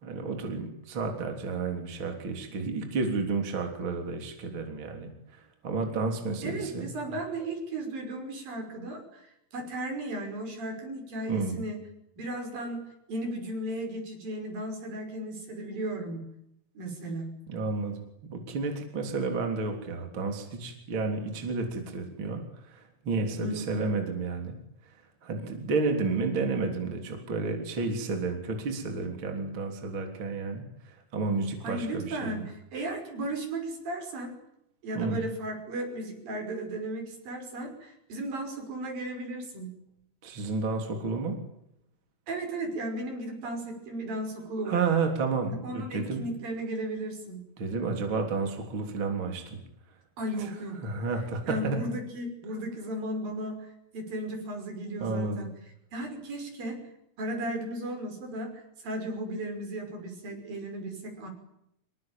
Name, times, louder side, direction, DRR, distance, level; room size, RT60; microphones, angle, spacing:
voice 1, 0.0-6.9 11.3-11.6 17.5-24.6 24.8-24.9 25.2-32.4 34.9-35.2 40.2-41.4 44.7-46.3 47.6-49.6 50.4-50.5 50.8-51.8 55.0-55.5, right 4 dB, 30° right, 4 dB, 3.8 m, -31 dB
voice 2, 6.4-11.8 12.2-12.8 13.1-16.3 16.8-17.4 23.4-23.9 31.6-34.4 34.8-39.7 42.3-44.8 45.6-47.4 50.2-50.8 51.5-53.7 53.9-55.5 55.9-56.8 57.2-61.3, right 1 dB, 60° right, 5 dB, 7.4 m, -35 dB
26.0 x 22.5 x 9.1 m, 0.78 s
omnidirectional pair, 4.5 m